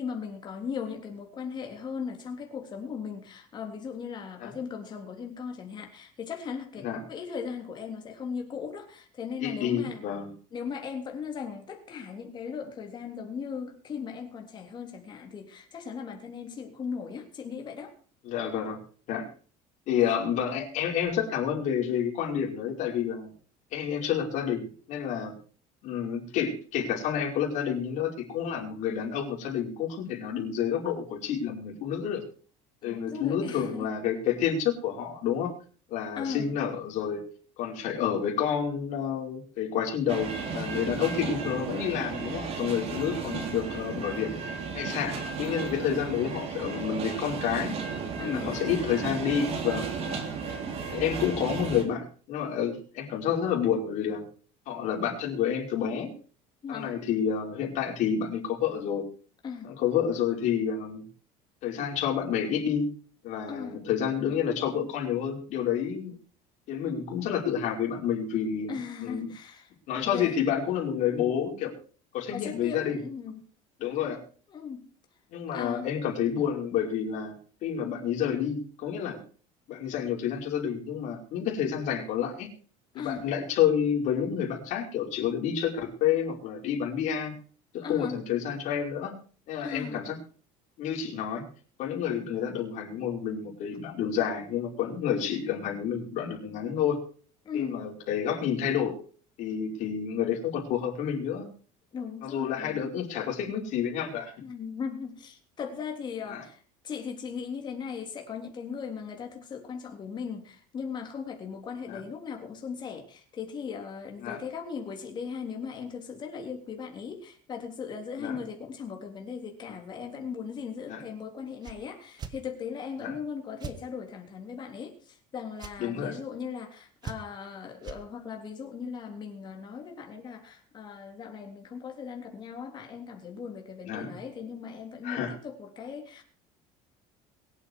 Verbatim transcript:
Khi mà mình có nhiều những cái mối quan hệ hơn ở trong cái cuộc sống của mình, ờ, ví dụ như là có Dạ. thêm chồng chồng, có thêm con chẳng hạn, thì chắc chắn là cái Dạ. quỹ thời gian của em nó sẽ không như cũ đó. Thế nên là Ít nếu đi, mà vâng. nếu mà em vẫn dành tất cả những cái lượng thời gian giống như khi mà em còn trẻ hơn chẳng hạn, thì chắc chắn là bản thân em chịu không nổi á, chị nghĩ vậy đó. Dạ vâng, dạ. Thì ờ, vâng em em em rất cảm ơn về về cái quan điểm đấy, tại vì là em em chưa lập gia đình nên là ừm, kể kể cả sau này em có lập gia đình đi nữa thì cũng là một người đàn ông lập gia đình, cũng không thể nào đứng dưới góc độ của chị là một người phụ nữ được. Tại vì Đúng người phụ rồi. nữ thường là cái cái thiên chức của họ đúng không? Là Ờ. sinh nở rồi còn phải ở với con ờ, cái quá trình đầu, là người đàn ông thì bình thường vẫn đi làm đúng không? Còn người phụ nữ còn được ờ, bảo hiểm thai sản. Tuy nhiên cái thời gian đấy họ phải ở một mình với con cái nên là họ sẽ ít thời gian đi. Và em cũng có một người bạn nhưng mà ờ, em cảm giác rất là buồn bởi vì là họ là bạn thân của em từ bé. Sau này Vâng. thì ờ, hiện tại thì bạn ấy có vợ rồi. Ờ. Có vợ rồi thì ờ, thời gian cho bạn bè ít đi, Ờ. và thời gian đương nhiên là cho vợ con nhiều hơn. Điều đấy khiến mình cũng rất là tự hào với bạn mình, vì ừm, nói cho gì thì bạn cũng là một người bố kiểu có trách Có nhiệm trách với nhiệm. gia đình. Ừm. Đúng rồi ạ. Ừm. Nhưng mà À. em cảm thấy buồn bởi vì là khi mà bạn ấy rời đi, có nghĩa là bạn ấy dành nhiều thời gian cho gia đình nhưng mà những cái thời gian dành còn lại ấy, thì Ờ. bạn lại chơi với những người bạn khác, kiểu chỉ có đi chơi cà phê hoặc là đi bắn bia, chứ Ờ. không còn dành thời gian cho em nữa. Nên là em cảm giác như chị nói, có những người người ta đồng hành với một mình một cái đoạn đường dài, nhưng mà có những người chỉ đồng hành với mình một đoạn đường ngắn thôi. Khi mà Ừm. cái góc nhìn thay đổi thì thì người đấy không còn phù hợp với mình nữa, Đúng mặc dù là hai rồi. đứa cũng chả có xích mích gì với nhau cả. Thật ra thì ờ, Dạ. chị thì chị nghĩ như thế này, sẽ có những cái người mà người ta thực sự quan trọng với mình, nhưng mà không phải cái mối quan hệ đấy Dạ. lúc nào cũng suôn sẻ. Thế thì ờ, với cái Dạ. góc nhìn của chị đây ha, nếu mà em thực sự rất là yêu quý bạn ấy và thực sự là giữa hai người Dạ. thì cũng chẳng có cái vấn đề gì cả, và em vẫn muốn gìn giữ cái Dạ. mối quan hệ này á, thì thực tế là em vẫn luôn Dạ. luôn có thể trao đổi thẳng thắn với bạn ấy rằng là Đúng ví rồi. dụ như là ờ, ờ, hoặc là ví dụ như là mình ờ, nói với bạn ấy là ờ, dạo này mình không có thời gian gặp nhau á, bạn em cảm thấy buồn về cái vấn đề Dạ. đấy, thế nhưng mà em vẫn muốn tiếp tục một cái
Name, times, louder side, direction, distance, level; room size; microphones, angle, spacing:
voice 1, 0.0-10.0 10.5-17.9 19.9-20.1 32.8-33.9 36.2-36.6 48.2-48.6 50.1-50.2 56.6-56.9 59.4-59.7 63.5-63.8 68.7-70.3 72.3-73.4 74.5-74.8 75.5-75.9 82.9-83.2 87.8-88.2 89.6-90.0 97.5-97.8 101.9-103.0 104.4-136.2, left 6 dB, 30° left, 3.5 m, -38 dB
voice 2, 9.4-10.3 18.2-18.8 19.1-19.3 19.9-23.3 23.7-25.3 25.8-32.2 32.8-35.5 35.9-37.3 37.6-44.4 44.7-47.8 48.2-49.9 50.9-54.2 54.7-56.1 56.7-59.0 59.6-61.1 61.6-62.9 63.2-66.2 66.7-68.7 69.0-69.3 69.9-71.7 72.1-73.0 73.8-74.2 75.3-77.3 77.6-79.2 79.7-82.5 82.9-87.4 87.7-89.2 89.5-90.2 90.8-91.5 91.8-97.0 97.5-99.0 99.4-101.5 102.2-104.3 106.3-106.4 111.9-112.0 114.2-114.4 118.2-118.4 120.9-121.0 123.0-123.1 125.8-126.2 133.9-134.2 135.0-135.3, left 8 dB, 55° left, 5.1 m, -29 dB
sound 1, 40.1-51.8, right 5 dB, 45° right, 3.4 m, -34 dB
sound 2, 121.6-121.8 122.2-122.4 123.6-123.8 125.6-125.8 127.0-127.4 127.8-128.0, right 7 dB, 30° right, 1.4 m, -39 dB
23.0 x 8.5 x 4.7 m
cardioid pair, 160°, 15 cm